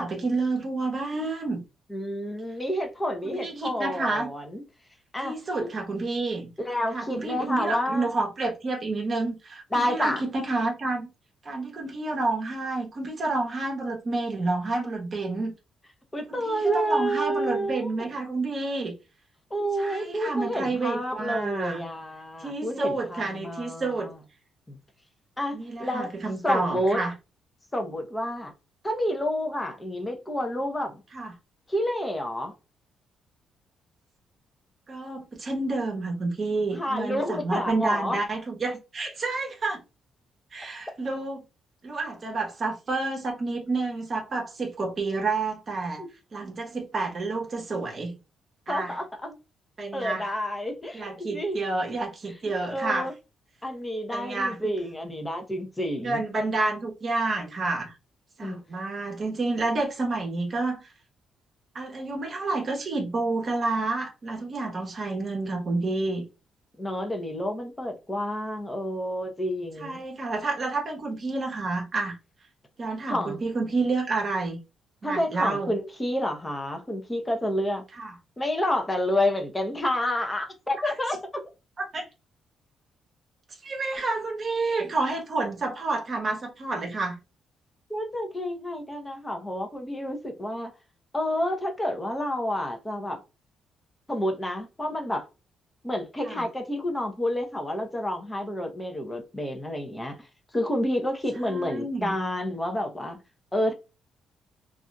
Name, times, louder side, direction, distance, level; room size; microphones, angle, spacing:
voice 1, 0.0-1.6 3.2-4.3 5.2-6.5 6.9-11.1 11.4-15.5 16.3-18.9 19.8-21.8 22.4-24.1 25.5-27.1 31.1-31.3 34.9-39.8 40.5-41.4 41.8-46.0 46.3-48.2 48.7-49.0 49.8-50.3 50.9-53.1 54.1-54.6 56.0-57.9 58.4-60.9 61.7-66.3 69.8-72.2 72.8-74.6 75.0-75.7 77.9-78.1 80.8-80.9 81.8-82.1 83.6-87.2 96.2-96.4 101.4-102.1, right 3 dB, 40° right, 0.8 m, -29 dB
voice 2, 1.9-4.6 5.1-5.7 6.7-8.1 9.7-10.2 16.1-18.1 19.5-24.2 24.7-24.8 25.4-26.1 26.4-27.0 27.7-28.5 28.8-31.0 31.7-32.5 36.8-38.2 46.0-46.1 48.7-49.4 49.9-51.6 52.4-53.1 53.6-56.2 58.4-58.6 66.8-70.0 73.1-73.4 75.0-77.8 78.4-81.4 87.9-90.7 91.1-93.2 94.1-95.3 95.8-100.2 100.5-103.2 103.5-103.7, equal, 15° left, 0.7 m, -29 dB
2.7 x 2.4 x 2.2 m
cardioid pair, 110°, 0 cm